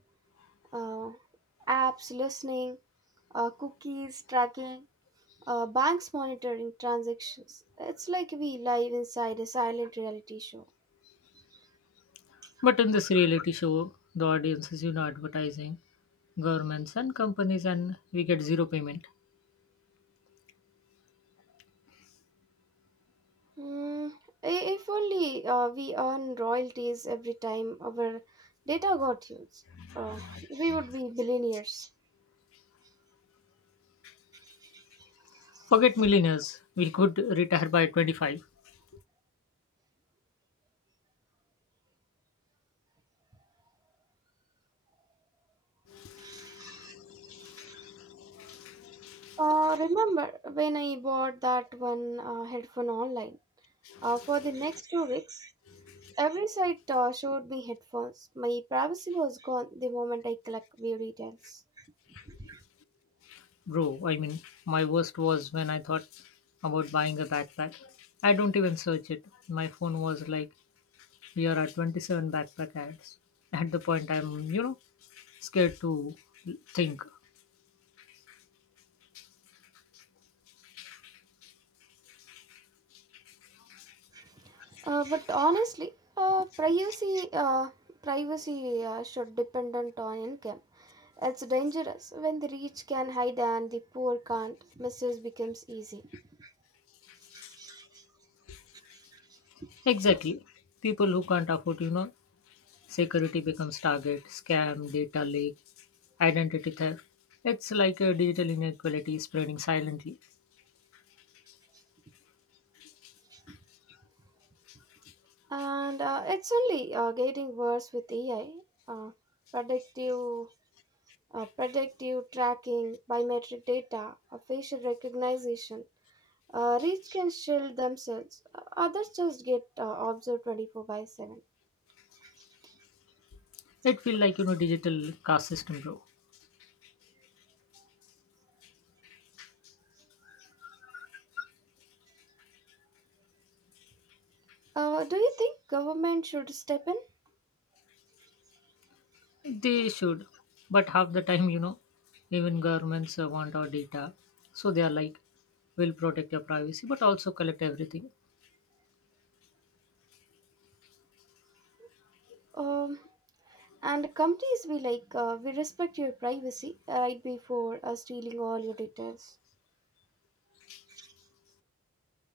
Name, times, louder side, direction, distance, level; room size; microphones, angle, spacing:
voice 1, 0.7-1.2 1.7-2.8 3.3-4.8 5.5-10.6 23.6-24.2 24.4-28.2 28.7-29.5 29.9-31.9 34.7-34.8 46.2-46.9 47.7-47.8 49.4-53.4 54.0-55.5 56.1-61.6 62.3-62.6 84.1-84.2 84.9-87.7 88.0-96.0 96.4-96.5 97.3-97.9 113.5-113.6 115.5-118.6 118.9-119.1 119.5-120.5 121.3-124.1 124.5-125.8 126.5-128.3 128.5-131.4 144.8-147.0 162.6-163.0 163.8-169.3 171.0-171.1, right 2 dB, 15° right, 0.4 m, -31 dB
voice 2, 12.6-13.9 14.1-15.8 16.4-19.0 29.8-30.4 35.7-38.4 45.9-49.4 53.9-54.0 63.3-63.4 63.7-66.0 66.6-67.9 68.2-69.2 69.5-70.5 71.4-73.1 73.5-74.8 75.5-76.1 76.5-77.0 80.8-81.0 98.5-98.6 99.9-100.4 100.8-102.1 102.9-105.5 106.2-107.0 107.4-110.2 133.8-136.0 140.6-141.1 149.4-150.2 150.7-151.8 152.3-154.1 154.6-155.1 155.8-158.1 170.7-170.8, left 5 dB, 60° left, 0.5 m, -29 dB
4.2 x 2.1 x 3.5 m
head